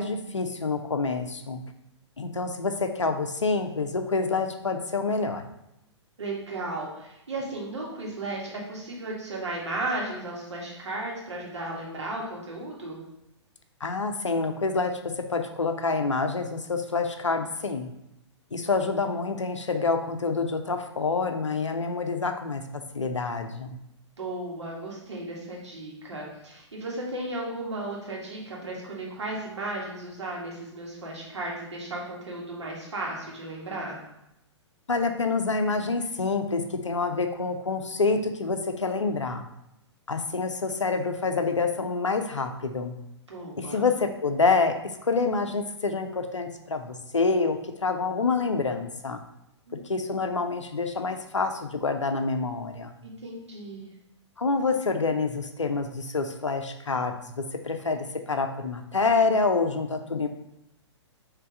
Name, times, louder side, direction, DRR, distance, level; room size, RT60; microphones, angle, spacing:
voice 1, 0.0-1.6 2.2-5.4 13.8-17.9 18.5-23.8 34.9-39.4 40.1-42.9 43.6-49.2 49.8-53.0 54.4-60.3, left 4 dB, 80° left, 6 dB, 0.6 m, -27 dB
voice 2, 6.2-13.0 24.2-34.0 43.3-43.8 49.7-50.0 53.0-53.9, right 2 dB, 70° right, -3 dB, 1.7 m, -35 dB
3.4 x 3.1 x 4.8 m, 0.85 s
figure-of-eight pair, 115°, 15 cm